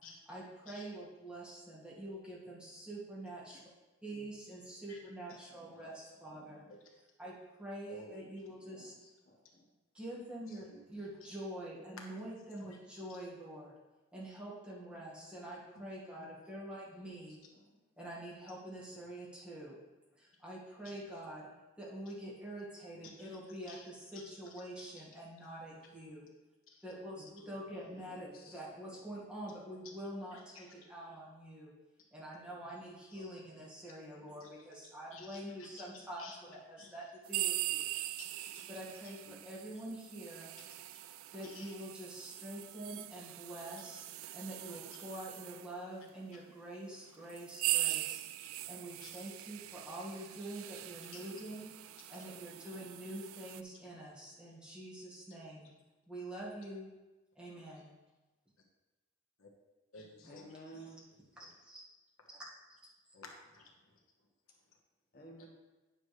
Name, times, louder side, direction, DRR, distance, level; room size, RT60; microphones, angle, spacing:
voice 1, 0.3-3.6 4.0-6.6 7.2-9.0 9.9-13.7 14.1-17.4 18.0-19.7 20.2-21.5 21.8-26.3 26.8-31.7 32.1-37.9 38.4-40.5 41.3-44.1 44.3-48.2 48.7-55.7 56.1-56.9 57.4-57.9 60.2-60.4 60.7-60.8 61.4-61.8 62.3-62.4 62.7-62.9, right 1 dB, 5° right, -6 dB, 1.8 m, -46 dB
voice 2, 6.2-6.7 8.7-9.6 16.9-17.7 28.0-28.6 28.9-29.0 34.1-34.3 60.3-61.1 65.1-65.5, right 1 dB, 50° left, -1 dB, 1.3 m, -56 dB
voice 3, 10.5-10.8 11.2-11.3 23.2-23.4 23.7-23.8 24.1-24.2 24.8-24.9 26.7-26.8 27.7-27.9 30.3-30.6 33.1-33.4 34.4-34.5 35.1-35.7 36.2-36.3 36.8-36.9 37.9-38.7 39.3-39.5 41.4-41.7 44.7-44.8 47.8-48.1 49.0-49.2 51.2-51.3 59.4-59.5 59.9-60.5 61.4-61.5 63.1-64.3, left 3 dB, 85° left, 0 dB, 1.3 m, -54 dB
sound 1, 37.3-45.7 46.5-46.6 47.2-53.6, right 15 dB, 80° right, 0.3 m, -41 dB
9.4 x 6.1 x 3.3 m, 1.1 s
head